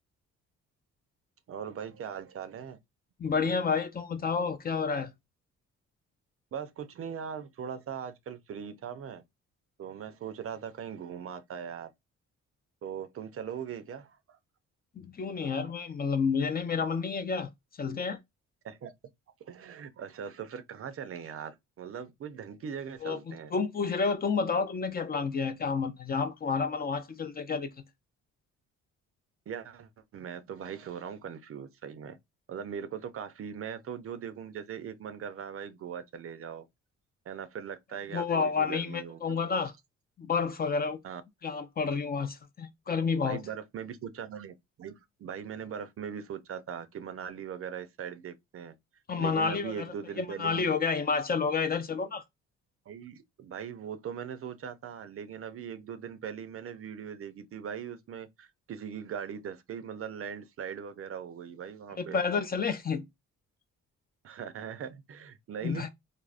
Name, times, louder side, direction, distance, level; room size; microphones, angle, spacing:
voice 1, 1.5-2.8 6.5-9.2 9.8-11.9 12.8-14.4 15.4-15.7 18.6-18.9 19.4-23.5 29.5-32.2 32.5-36.6 37.3-39.4 41.0-41.2 43.2-48.7 49.2-50.7 52.9-62.2 64.2-65.9, right 8 dB, 50° right, 0.5 m, -40 dB
voice 2, 3.2-5.1 15.0-17.5 17.8-18.2 23.0-27.7 38.1-39.7 40.2-41.0 41.4-43.4 49.1-52.2 62.0-63.1 65.6-65.9, left 5 dB, 30° left, 0.4 m, -30 dB
3.4 x 2.0 x 2.4 m
cardioid pair, 90°, 30 cm